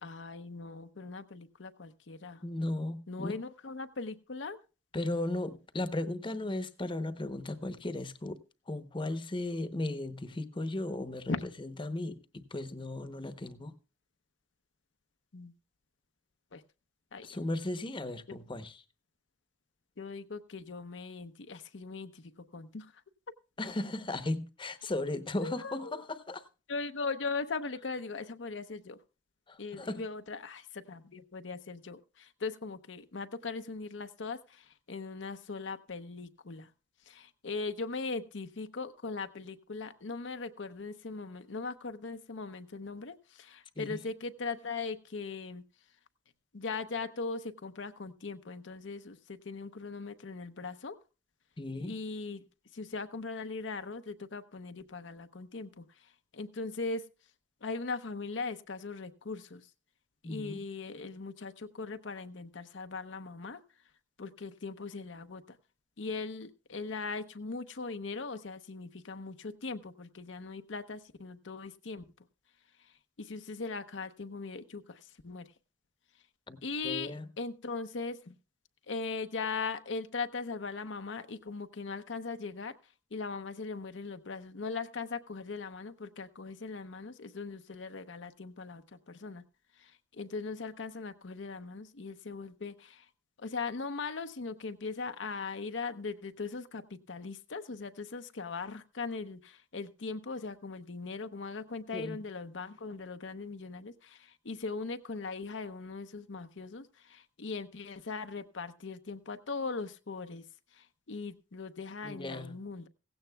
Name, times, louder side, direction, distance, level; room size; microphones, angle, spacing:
voice 1, 0.0-2.4 3.1-4.6 11.3-11.4 15.3-15.5 16.5-16.6 17.1-17.3 18.3-18.4 20.0-22.9 25.4-26.0 26.7-29.0 29.6-36.7 37.1-45.6 46.5-51.0 51.8-52.4 52.7-55.9 56.3-57.0 57.6-59.7 60.2-63.6 64.2-65.6 66.0-72.0 73.2-75.5 76.6-78.3 78.9-82.7 83.1-89.4 89.8-93.0 93.4-110.4 110.7-112.9, left 4 dB, 80° left, 0.8 m, -39 dB
voice 2, 2.4-3.3 4.9-8.4 8.7-13.7 17.2-18.8 23.6-26.4 29.5-30.1 43.8-44.0 51.6-52.0 60.2-60.7 76.5-76.6 76.8-77.2 101.9-102.2 112.0-112.6, left 2 dB, 25° left, 0.8 m, -36 dB
16.0 x 16.0 x 2.3 m
head